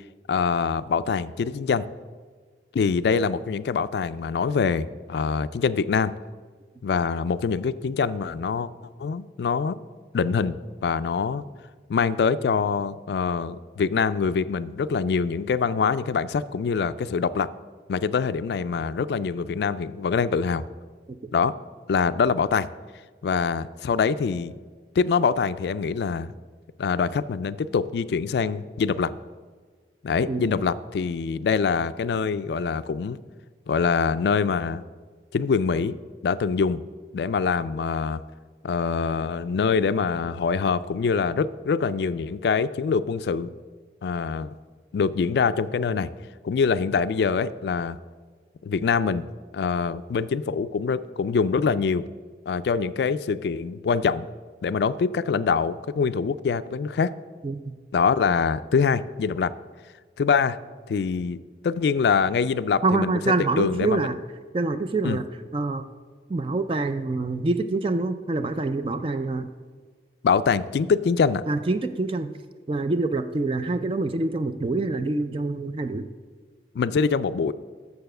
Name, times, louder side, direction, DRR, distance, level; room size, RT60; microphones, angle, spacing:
voice 1, 0.3-1.9 2.7-6.1 6.8-8.7 9.0-9.8 10.1-10.6 10.8-11.4 11.9-17.5 17.9-20.6 21.3-21.5 21.9-22.7 23.2-24.5 25.0-26.3 26.8-29.1 30.0-33.2 33.7-34.8 35.3-36.0 36.2-36.8 37.1-38.2 38.6-43.5 44.0-44.5 44.9-46.1 46.4-48.0 48.6-49.3 49.5-52.0 52.5-54.3 54.6-57.1 57.9-59.5 60.2-60.6 60.9-61.4 61.6-64.0 65.0-65.2 70.2-71.4 76.7-77.5, left 5 dB, 65° left, 15 dB, 0.3 m, -24 dB
voice 2, 62.8-64.2 64.5-65.2 65.5-65.9 66.3-69.5 71.5-72.3 72.7-76.1, right 3 dB, 30° right, 9 dB, 0.3 m, -26 dB
6.9 x 6.7 x 6.5 m, 1.6 s
head